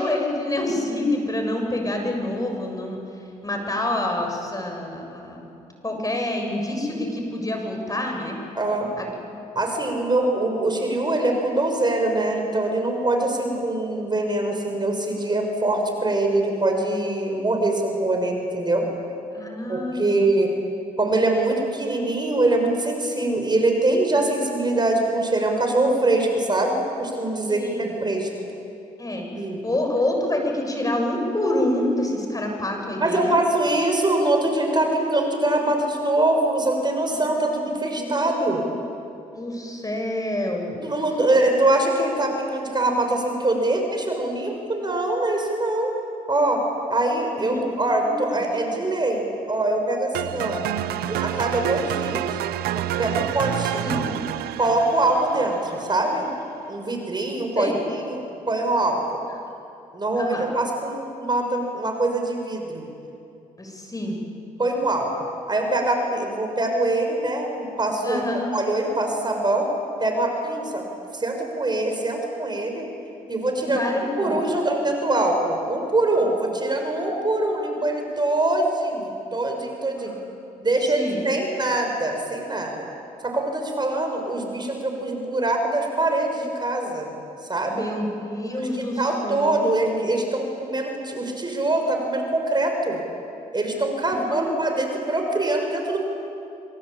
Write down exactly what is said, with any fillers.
ele me auxilie para não pegar de novo, não matar ó, qualquer indício de que podia voltar, né? É, assim, meu, o, o Shiryu, ele é com dozeiro, né? Então ele não pode, assim, com um veneno, assim, Neucid é forte para ele, ele pode morrer se eu for nele, entendeu? Ah. Porque, como ele é muito pequenininho, ele é muito sensível. E ele tem já sensibilidade com o cheiro, é um cachorro fresco, sabe? Costumo dizer que é fresco. É, ou, ou tu vai ter que tirar um por um desses carrapatos aí. Mas eu faço isso, no outro dia ele tá brincando de carrapato de novo, você não tem noção, tá tudo infestado. Do céu. Tu, tu acha que ele tá brincando de carrapato assim que eu dei? Deixa eu não limpo? Não, não é isso não. Ó, aí eu, ó, tô, é de lei. Ó, eu pego assim, ó, a cada dois dias, pego um potinho, coloco álcool dentro, sabe? Um vidrinho, um potinho. Põe o álcool. Normalmente eu faço com uma, uma coisa de vidro. Sim. Põe o álcool. Aí eu pego, eu pego ele, né? Passo, uhum. Molho ele, passo sabão, pego uma pinça, sento com ele, sento com ele e vou tirando um por um jogando dentro do álcool. Um por um. Vou tirando um por um, limpo ele todinho, todinho, todinho. Deixa ele sem nada, sem nada. Só como eu tô te falando, os bichos entram com os buracos das paredes de casa. Sabe? E os quintal todo, eles estão comendo os tijolos, estão comendo concreto. Eles estão cavando para dentro e procriando dentro do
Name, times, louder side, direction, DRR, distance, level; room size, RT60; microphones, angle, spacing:
voice 1, 0.0-3.0 3.4-5.5 5.8-8.4 9.0-9.2 19.3-20.3 27.5-27.9 29.0-29.3 29.6-33.3 37.4-37.7 37.9-38.6 39.3-40.8 47.4-48.5 50.8-51.1 53.8-54.2 57.6-57.8 60.2-60.5 63.6-64.2 68.0-68.5 73.6-74.4 80.8-81.2 87.7-90.0 94.3-94.5, left 1 dB, 25° left, 2 dB, 7.4 m, -27 dB
voice 2, 8.6-8.9 9.5-18.9 19.7-20.5 21.0-28.3 29.3-29.6 33.0-38.6 40.8-45.9 46.3-46.6 46.9-50.6 51.1-52.4 52.7-54.0 54.6-56.3 56.7-57.7 58.0-59.2 59.9-62.9 64.6-65.1 65.5-68.2 68.5-69.7 70.0-70.8 71.1-72.8 73.3-73.8 74.2-80.1 80.6-82.8 83.2-87.1 87.5-87.8 88.4-93.0 93.5-96.0, right 2 dB, 30° right, 3 dB, 6.0 m, -23 dB
sound 1, 50.1-56.3, right 13 dB, 85° right, 0.7 m, -28 dB
26.0 x 24.0 x 8.9 m, 2.7 s
supercardioid pair, 60°, 16 cm